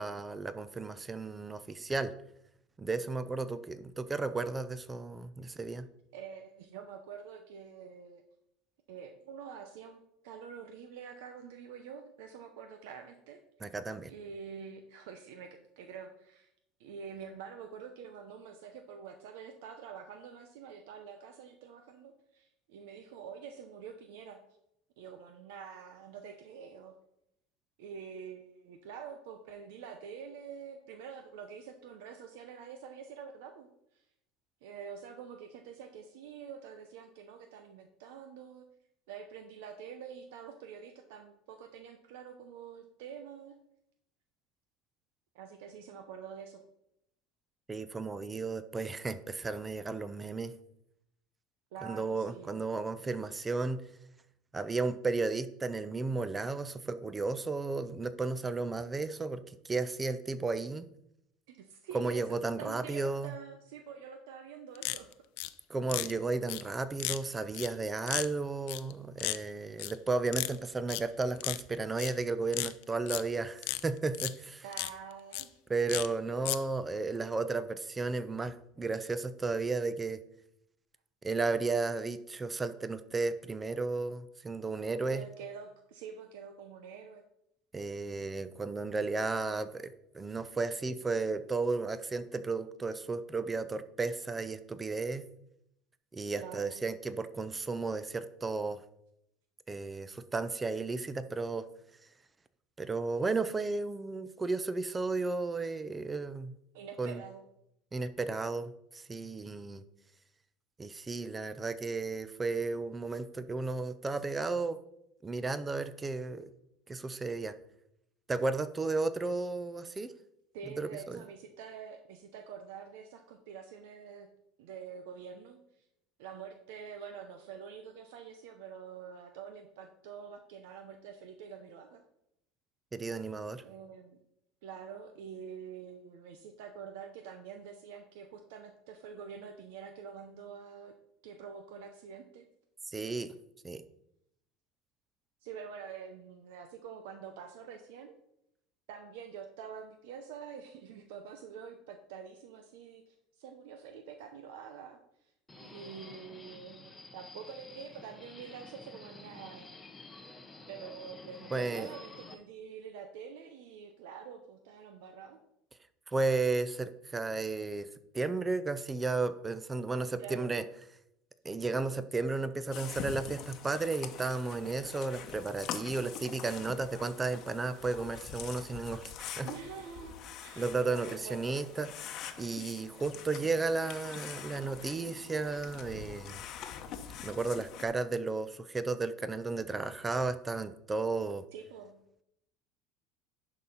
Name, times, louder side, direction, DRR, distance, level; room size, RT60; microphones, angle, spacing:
voice 1, 0.0-2.1 2.8-5.9 13.6-14.1 47.7-50.5 51.8-53.8 54.5-60.9 61.9-63.3 65.7-74.6 75.7-80.2 81.2-85.2 87.7-95.2 96.1-98.8 99.7-101.6 102.8-106.5 107.0-107.2 107.9-109.8 110.8-114.8 115.2-116.5 116.9-117.5 118.3-120.1 120.8-121.2 132.9-133.6 142.9-143.3 143.6-143.8 161.5-161.9 166.1-167.9 168.1-170.6 171.4-179.1 179.4-179.5 180.6-182.1 182.4-186.4 187.2-191.4, right 3 dB, 15° right, 12 dB, 0.5 m, -34 dB
voice 2, 6.1-8.2 8.9-13.7 14.1-16.5 16.8-24.4 25.0-27.0 27.8-34.0 34.6-38.6 39.1-43.6 45.3-46.6 51.7-52.6 61.5-65.1 74.6-75.6 84.8-87.2 96.4-96.8 106.7-107.5 120.5-124.3 124.6-125.9 126.2-132.0 133.6-134.2 134.6-140.9 141.2-142.4 145.4-148.1 148.9-155.3 155.6-159.7 160.7-165.4 170.2-170.5 179.4-181.5 191.5-192.0, right 7 dB, 85° right, 6 dB, 0.8 m, -47 dB
sound 1, 64.7-65.5 65.9-66.1 66.5-66.6 67.0-67.2 67.5-67.7 68.1-68.2 68.7-68.9 69.2-69.4 69.8-70.0 70.3-70.5 70.9-71.0 71.4-71.6 72.0-72.1 72.5-73.2 73.6-73.8 74.1-74.3 74.7-74.9 75.3-75.4 75.9-76.1 76.4-76.6, left 19 dB, 70° left, 0.4 m, -34 dB
Subway metro underground, 155.5-162.3, left 2 dB, 10° left, 0.9 m, -51 dB
sound 2, 172.7-187.8, left 8 dB, 45° left, 0.9 m, -44 dB
11.0 x 4.1 x 5.5 m, 0.77 s
cardioid pair, 145°, 0 cm